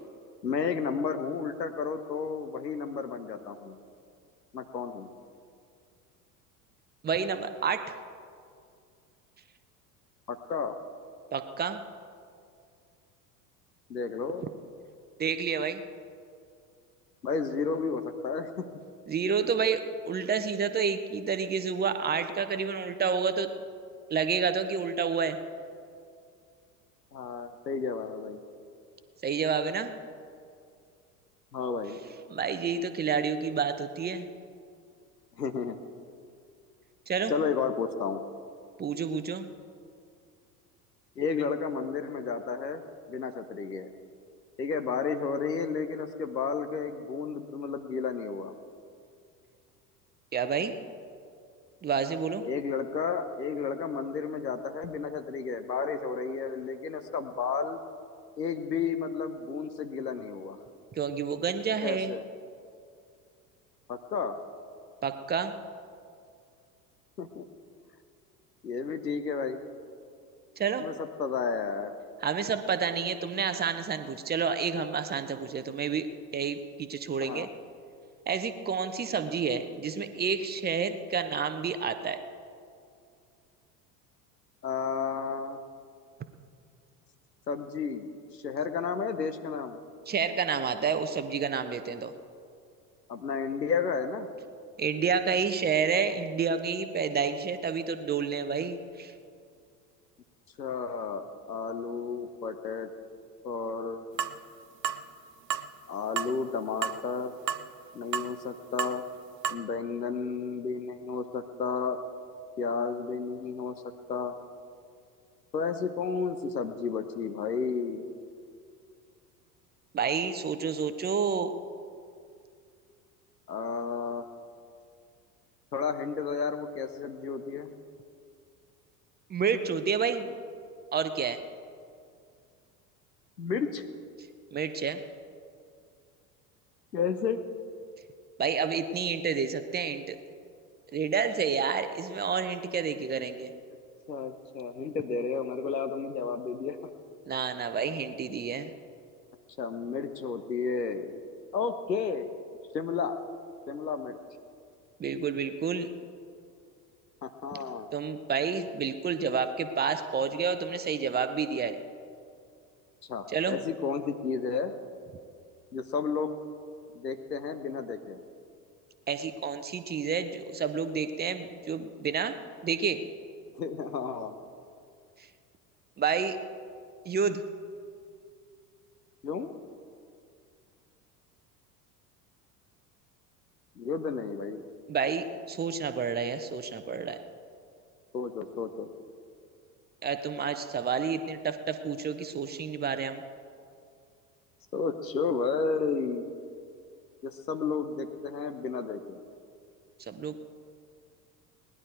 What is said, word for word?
मैं एक नंबर हूँ, उल्टा करो तो वही नंबर बन जाता हूँ। मैं कौन हूँ? वही नंबर आठ। पक्का? पक्का। देख लो। देख लिया भाई। भाई जीरो भी हो सकता है। जीरो तो भाई उल्टा सीधा तो एक ही तरीके से हुआ, आठ का करीबन उल्टा होगा तो लगेगा तो कि उल्टा हुआ है। हाँ सही जवाब है भाई। सही जवाब है ना? हाँ भाई। भाई यही तो खिलाड़ियों की बात होती है। चलो चलो एक और पूछता हूँ। पूछो पूछो। एक लड़का मंदिर में जाता है बिना छतरी के, ठीक है, बारिश हो रही है लेकिन उसके बाल का एक बूंद मतलब गीला नहीं हुआ। क्या भाई? दोबारा से बोलो। एक लड़का एक लड़का मंदिर में जाता है बिना छतरी के, बारिश हो रही है लेकिन उसका बाल एक भी मतलब बूंद से गीला नहीं हुआ। क्योंकि वो गंजा है। पक्का? पक्का। ये भी ठीक है भाई। चलो हमें सब पता है। हमें सब पता नहीं है, तुमने आसान आसान पूछ। चलो एक हम आसान सा पूछ ले, तुम्हें भी यही पीछे छोड़ेंगे। हाँ। ऐसी कौन सी सब्जी है जिसमें एक शहद का नाम भी आता है? आ, सब्जी शहर का नाम है, देश का नाम? शहर का नाम आता है, उस सब्जी का नाम लेते हैं तो। अपना इंडिया का है ना? इंडिया का ही शहर है, इंडिया की ही पैदाइश है, तभी तो डोल रहे हैं भाई। अच्छा, आलू पटेट और आलू टमाटर नहीं हो सकता, बैंगन भी नहीं हो सकता, प्याज भी नहीं हो सकता, तो ऐसी कौन सी सब्जी बची भाई? भाई सोचो सोचो। आ, थोड़ा हिंट दो यार, वो कैसी सब्जी होती है? मिर्च होती है भाई, और क्या है? मिर्च? मिर्च है। कैसे भाई? अब इतनी हिंट दे सकते हैं, हिंट रिडल्स है यार, इसमें और हिंट क्या देके करेंगे? अच्छा अच्छा, हिंट दे रहे हो, मेरे को लगा तुमने जवाब दे दिया। ना ना भाई, हिंट ही दी है। अच्छा, मिर्च होती है, ओके, शिमला शिमला मिर्च। बिल्कुल बिल्कुल। हाँ। तुम भाई बिल्कुल जवाब के पास पहुंच गए और तुमने सही जवाब भी दिया है। अच्छा, चलो ऐसी कौन सी चीज है जो सब लोग देखते हैं बिना देखे? ऐसी कौन सी चीज है जो सब लोग देखते हैं जो बिना देखे? हाँ। भाई युद्ध। क्यों? युद्ध नहीं भाई। भाई सोचना पड़ रहा है यार, सोचना पड़ रहा है। सोचो सोचो यार, तुम आज सवाल ही इतने टफ टफ पूछ रहे हो कि सोच ही नहीं पा रहे हम। सोचो भाई, ये सब लोग देखते हैं बिना देखे। सब लोग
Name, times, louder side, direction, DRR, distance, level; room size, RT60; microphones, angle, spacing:
voice 1, 0.4-3.8 4.5-5.1 10.3-10.8 13.9-14.5 17.2-18.7 27.1-28.4 31.5-32.0 35.4-35.8 37.3-38.2 41.2-42.8 43.1-43.9 44.6-48.5 52.4-57.8 58.4-60.6 61.8-62.3 63.9-64.4 67.2-67.4 68.6-69.6 70.8-72.0 77.2-77.5 84.6-85.6 87.5-89.8 93.1-94.3 100.6-102.9 103.4-104.2 105.9-107.3 107.9-109.0 109.5-112.0 112.6-113.8 114.1-114.3 115.5-118.1 123.5-124.3 125.7-127.7 133.4-133.9 136.9-137.4 144.1-146.8 149.6-151.2 151.5-152.3 152.7-153.2 153.7-154.2 157.2-157.9 163.1-164.7 165.7-166.3 166.9-168.2 173.5-174.3 179.2-179.6 183.8-184.6 188.1-188.9 194.7-196.3 197.2-199.2, left 5 dB, 85° left, 10 dB, 0.9 m, -32 dB
voice 2, 7.0-8.0 11.3-11.8 15.2-15.8 19.1-23.5 24.1-25.4 29.2-29.9 32.3-34.3 37.1-37.3 38.8-39.5 50.3-50.7 51.8-52.4 61.0-62.1 65.0-65.5 70.6-70.8 72.2-76.1 76.3-77.5 78.3-82.2 90.1-92.1 94.8-99.1 119.9-121.5 129.3-130.3 130.9-131.4 134.5-135.0 138.4-140.2 140.9-143.5 147.3-148.7 155.0-155.9 157.9-161.8 163.3-163.6 169.1-172.4 172.6-173.0 176.0-176.4 177.0-177.4 184.9-187.2 190.0-193.2 200.1-200.3, right 6 dB, 20° right, 10 dB, 0.7 m, -29 dB
sound 1, 104.2-104.4 104.8-105.0 105.5-105.7 106.2-106.3 106.8-107.0 107.5-107.7 108.1-108.3 108.8-109.0 109.4-109.5, right 8 dB, 85° right, 0.7 m, -31 dB
19.0 x 11.0 x 4.6 m, 2.3 s
figure-of-eight pair, 75°, 48 cm